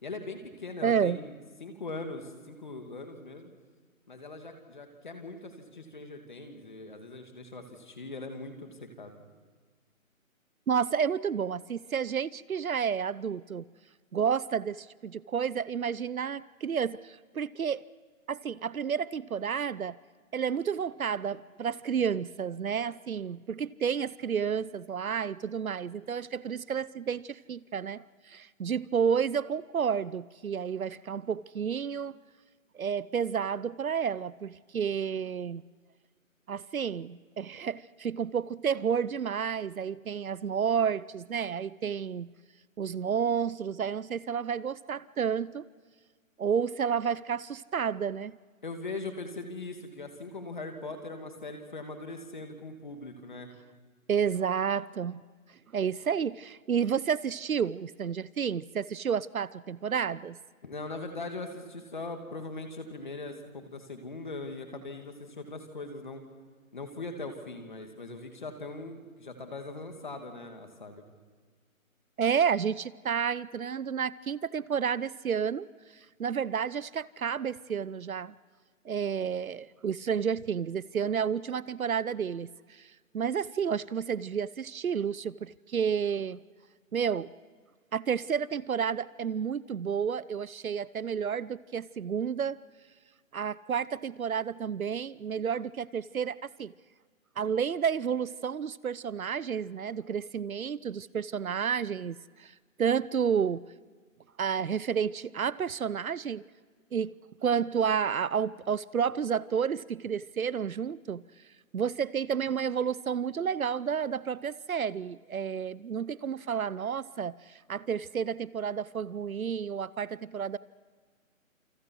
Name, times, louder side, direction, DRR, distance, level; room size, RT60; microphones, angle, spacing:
voice 1, 0.0-1.3 1.6-3.5 4.1-9.2 48.6-53.5 60.6-66.2 66.7-71.0, left 3 dB, 35° left, 5 dB, 2.6 m, -40 dB
voice 2, 0.8-1.2 10.7-13.6 14.1-17.8 18.3-20.0 20.3-32.2 32.7-35.6 36.5-42.3 42.8-45.7 46.4-48.4 54.1-55.2 55.7-60.4 72.2-75.7 76.2-78.3 78.8-86.4 86.9-87.3 87.9-92.6 93.3-96.7 97.4-102.5 102.8-103.6 104.4-106.4 106.9-107.1 107.4-111.2 111.7-120.6, right 7 dB, 80° right, 20 dB, 0.8 m, -31 dB
28.5 x 27.0 x 4.7 m, 1.5 s
hypercardioid pair, 180°, 42 cm